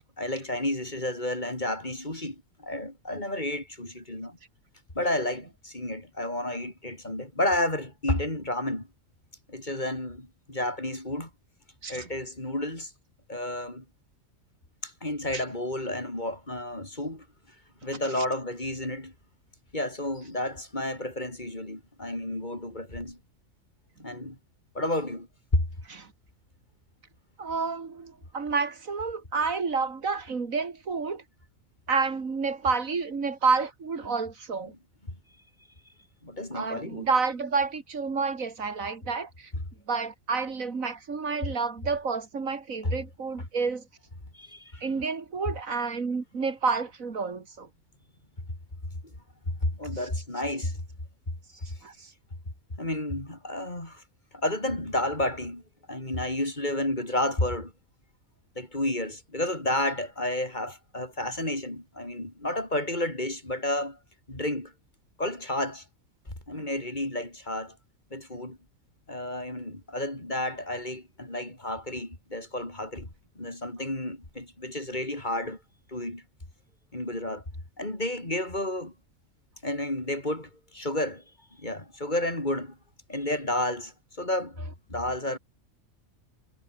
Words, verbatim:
I like Chinese dishes as well and Japanese sushi. I I never ate sushi till now, but I like seeing it. I wanna eat it someday. But I have eaten ramen, which is an Japanese food. It is noodles um, inside a bowl and wa- uh, soup with a lot of veggies in it. Yeah, so that's my preference usually. I mean, go to preference. And what about you? Um, a maximum, I love the Indian food and Nepali Nepal food also. What is Nepali And food? dal bati churma, yes, I like that. But I live maximum. I love the person. My favorite food is Indian food and Nepal food also. Oh, that's nice. I mean, uh, other than dal bati, I mean, I used to live in Gujarat for like two years. Because of that, I have a fascination. I mean, not a particular dish, but a drink called chach. I mean, I really like chach with food. Uh, I mean, other than that, I like I like bhakri. That's called bhakri. There's something which which is really hard to eat in Gujarat, and they give uh, and then they put sugar, yeah, sugar and good in their dals. So the dals are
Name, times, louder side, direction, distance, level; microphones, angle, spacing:
voice 1, 0.2-4.4 4.9-8.9 9.5-11.3 11.9-12.9 13.3-13.8 14.8-17.3 17.8-19.1 19.7-23.2 24.0-24.4 24.7-25.3 25.5-25.6 35.0-35.1 36.2-37.1 42.8-42.9 44.3-45.0 49.5-50.8 51.6-51.8 52.8-54.0 54.3-55.6 55.9-57.7 58.5-64.0 64.3-64.7 65.2-65.8 66.5-67.8 68.1-68.6 69.1-73.1 73.3-75.6 75.9-76.2 76.9-77.4 77.8-78.9 79.6-81.2 81.5-82.8 83.1-84.6 84.9-85.4, left 1 dB, 35° left, 5.1 m, -31 dB
voice 2, 27.4-31.2 31.9-34.7 36.5-39.3 39.9-43.8 44.8-47.7 51.8-51.9, right 4 dB, 85° right, 2.7 m, -29 dB
omnidirectional pair, 1.4 m